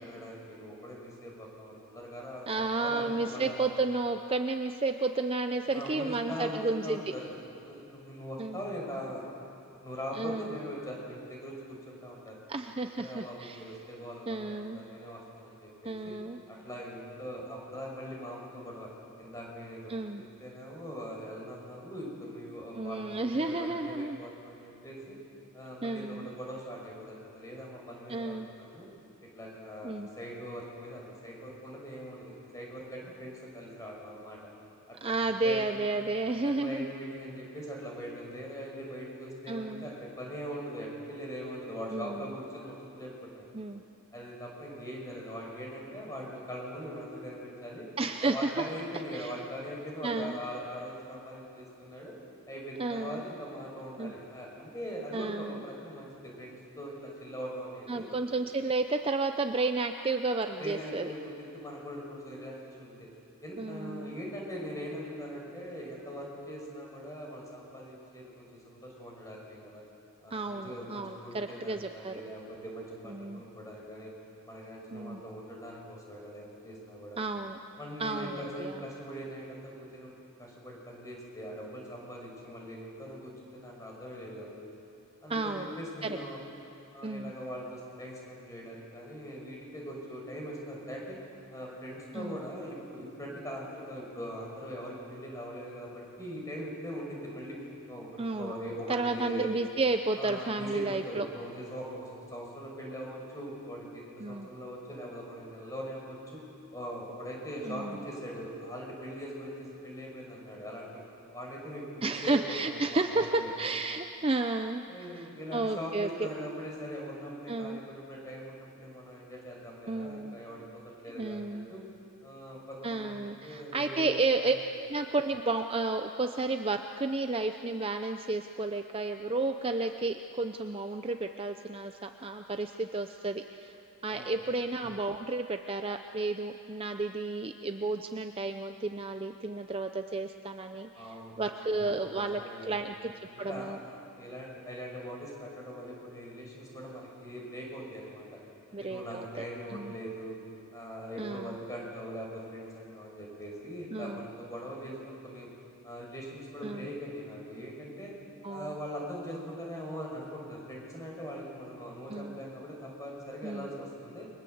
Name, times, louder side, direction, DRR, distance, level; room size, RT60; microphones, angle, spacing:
voice 1, 0.0-3.8 5.7-9.3 9.7-12.4 13.0-16.2 16.5-18.9 19.2-25.2 25.5-28.9 29.3-34.4 34.9-35.1 35.4-35.6 36.2-43.5 44.1-47.9 48.2-52.2 52.5-58.1 60.6-63.1 63.4-69.8 70.2-74.1 74.5-77.2 77.8-84.6 85.2-86.4 86.9-91.2 91.5-97.6 97.9-99.5 100.2-106.4 106.7-111.0 111.3-113.5 114.9-121.9 122.2-124.2 134.1-134.5 141.0-141.4 141.8-142.7 143.3-148.4 148.7-150.4 150.7-155.5 155.8-158.2 158.5-164.3, equal, 15° left, -2 dB, 5.8 m, -41 dB
voice 2, 2.5-7.1 8.4-8.6 10.1-10.6 12.5-13.6 14.3-14.8 15.8-16.4 19.9-20.2 22.8-24.2 25.8-26.3 28.1-28.5 29.8-30.1 35.0-36.9 39.5-39.9 41.9-42.3 43.5-43.8 48.0-48.7 49.1-49.3 50.0-50.4 52.8-53.2 54.0-54.1 55.1-55.6 57.9-61.1 63.6-64.2 70.3-72.2 73.1-73.4 74.9-75.2 77.2-77.6 78.0-78.8 85.3-85.7 86.0-86.2 87.0-87.3 92.1-92.4 98.2-98.5 98.9-101.3 104.2-104.5 107.6-108.1 112.0-114.8 115.1-115.2 115.5-116.1 117.5-117.8 119.9-120.4 121.2-121.7 122.8-124.6 124.9-142.4 142.7-143.1 143.4-143.8 148.7-149.4 149.7-149.9 151.2-151.6 153.9-154.3 156.6-156.9 158.4-158.8 162.1-162.4 163.4-163.7, right 3 dB, 25° right, 6 dB, 0.6 m, -32 dB
29.5 x 23.0 x 8.0 m, 2.8 s
head